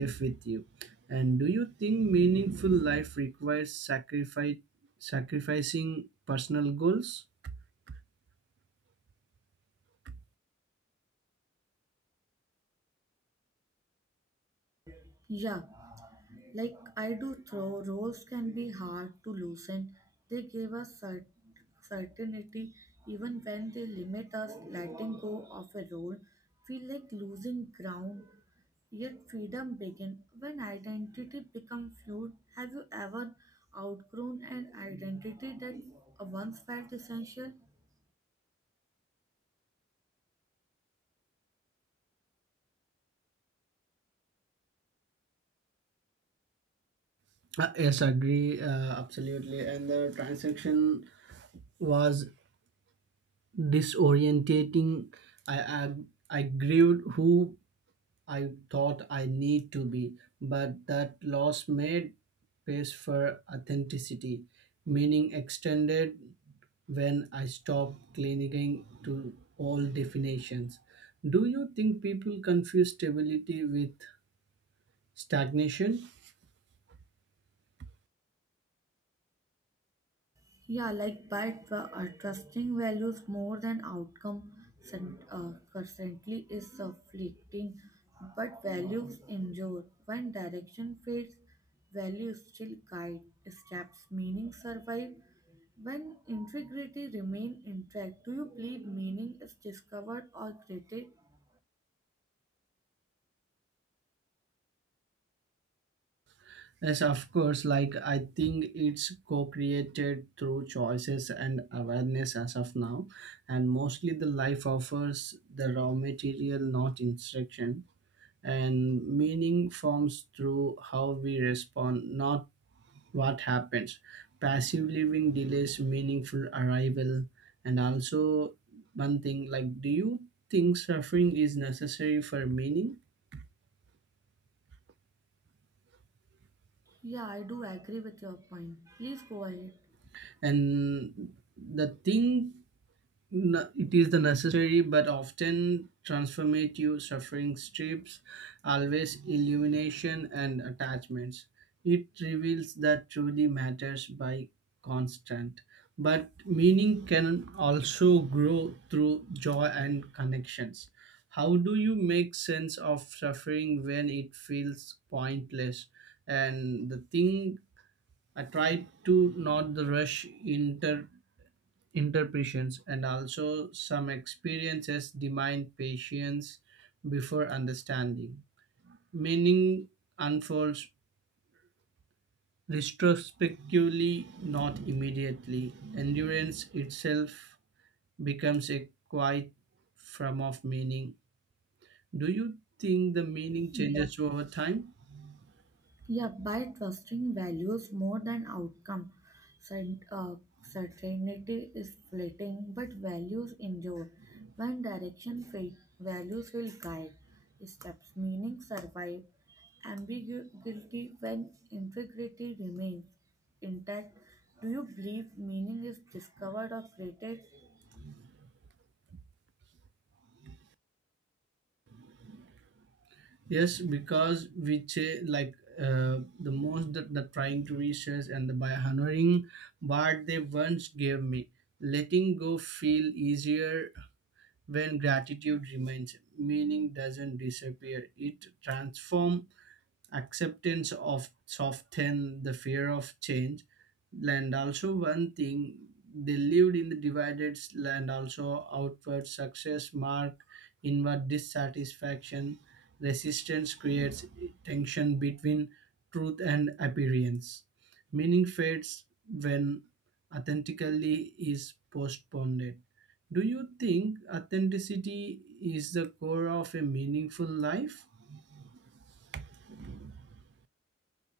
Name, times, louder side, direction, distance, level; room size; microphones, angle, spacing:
voice 1, 0.0-4.6 5.0-7.2 47.5-51.5 51.8-52.3 53.5-57.6 58.3-62.1 62.7-64.4 64.9-66.3 66.9-74.1 75.2-76.3 106.5-117.8 118.4-122.5 123.1-127.3 127.6-133.0 133.3-133.4 140.1-141.3 141.6-142.6 143.3-151.4 151.8-154.5 154.8-167.6 168.4-171.1 171.9-178.4 179.1-179.9 180.2-180.9 182.7-187.5 188.2-189.5 190.1-191.1 192.1-195.4 218.0-218.2 220.4-220.5 222.0-222.5 223.5-231.5 231.8-234.1 234.7-239.7 240.1-243.6 244.1-252.6 253.0-255.7 256.1-257.6 258.1-259.0 259.3-259.8 260.3-262.8 263.3-268.0 268.3-268.7 269.3-270.1, right 5 dB, 60° right, 0.4 m, -30 dB
voice 2, 14.9-20.0 20.3-21.5 21.8-26.3 26.7-28.4 28.9-37.6 80.5-91.5 91.9-101.1 137.0-139.8 193.7-194.1 196.0-207.2 207.6-213.1 213.6-218.1, right 2 dB, 15° right, 1.5 m, -39 dB
7.1 x 5.5 x 2.7 m
head